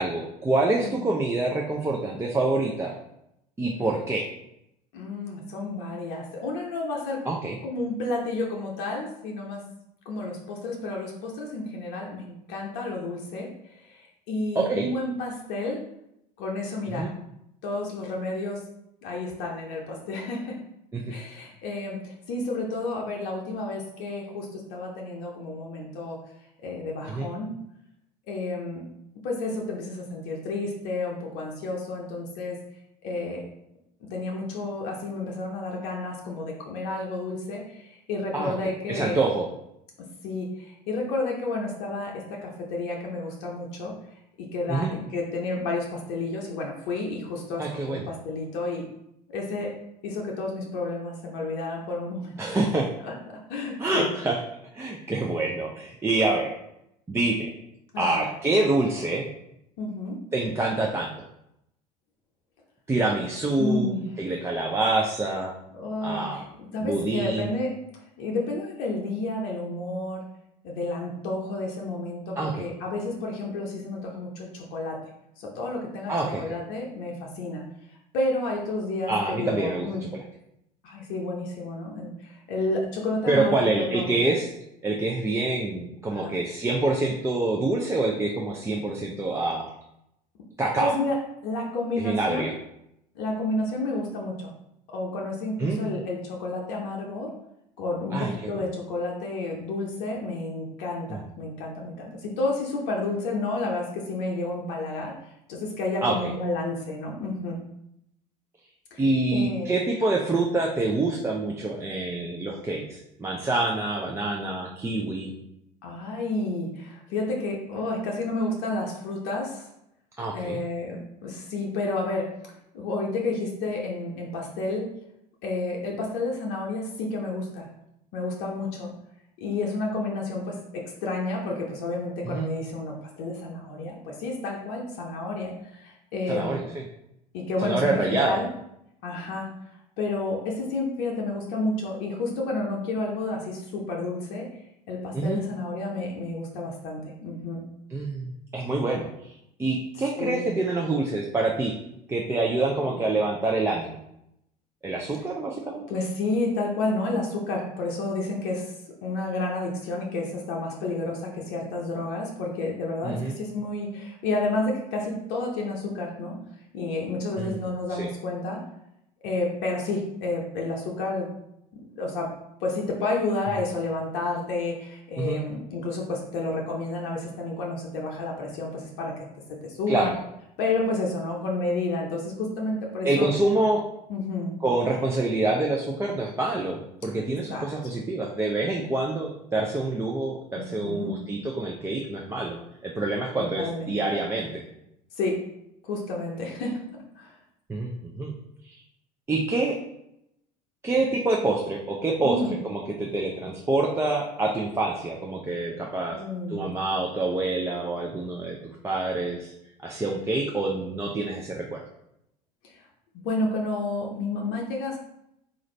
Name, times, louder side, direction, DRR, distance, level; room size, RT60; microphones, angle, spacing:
voice 1, 0.0-2.9 3.6-4.3 7.3-7.6 14.5-14.9 16.9-17.1 20.9-21.1 27.1-27.3 38.3-39.5 44.7-44.9 47.6-48.1 52.4-52.9 53.8-54.4 54.7-56.6 57.1-57.5 58.0-59.3 60.3-61.1 62.9-63.9 64.2-65.5 66.0-66.4 66.8-67.5 72.4-72.7 76.1-76.4 79.1-80.2 83.3-84.5 84.8-89.7 90.6-90.9 92.0-92.5 95.6-96.0 98.1-98.7 101.1-101.2 106.0-106.3 109.0-115.3 120.2-120.6 132.2-132.5 136.3-136.8 137.6-138.4 145.1-145.4 147.9-149.3 149.6-151.8 152.1-154.0 154.8-155.9 163.0-163.3 167.4-168.1 175.2-175.4 179.9-180.2 183.0-183.8 184.6-194.6 197.7-198.4 198.6-198.8 199.3-199.8 200.8-206.2 206.5-208.6 208.8-209.5 209.8-211.8, right 2 dB, 15° right, -2 dB, 0.5 m, -26 dB
voice 2, 4.9-7.2 7.6-9.6 10.1-13.5 13.8-15.8 16.4-17.1 17.6-18.6 19.0-20.6 21.1-26.2 26.6-27.5 28.3-28.8 29.2-32.6 33.0-33.4 34.1-39.2 40.2-43.9 44.4-48.8 49.3-49.7 50.0-52.3 53.0-54.1 57.9-58.2 59.8-60.2 63.6-64.1 65.7-66.4 66.7-67.8 68.2-70.2 70.6-75.0 75.4-77.6 78.1-80.0 80.8-84.1 86.1-86.3 90.8-91.1 91.4-92.6 93.2-94.5 94.9-97.3 97.8-105.1 105.5-107.6 108.9-109.0 109.3-109.7 115.8-119.7 120.3-121.0 121.2-122.3 122.7-124.8 125.4-127.7 128.1-128.9 129.4-130.6 131.0-136.6 137.3-138.5 139.0-139.5 140.0-144.5 144.9-147.6 150.2-150.5 152.8-153.0 155.9-158.7 159.0-166.4 166.7-168.6 169.2-171.3 171.9-172.3 172.6-179.2 179.6-180.1 180.6-183.3 184.1-184.5 187.5-187.7 190.5-191.1 193.4-193.9 195.2-195.4 195.8-196.8 197.2-197.3 202.2-202.5 206.1-206.7 213.2-215.0, left 2 dB, 60° left, -1 dB, 0.7 m, -30 dB
3.9 x 2.5 x 3.2 m, 0.80 s
hypercardioid pair, 70°, 20 cm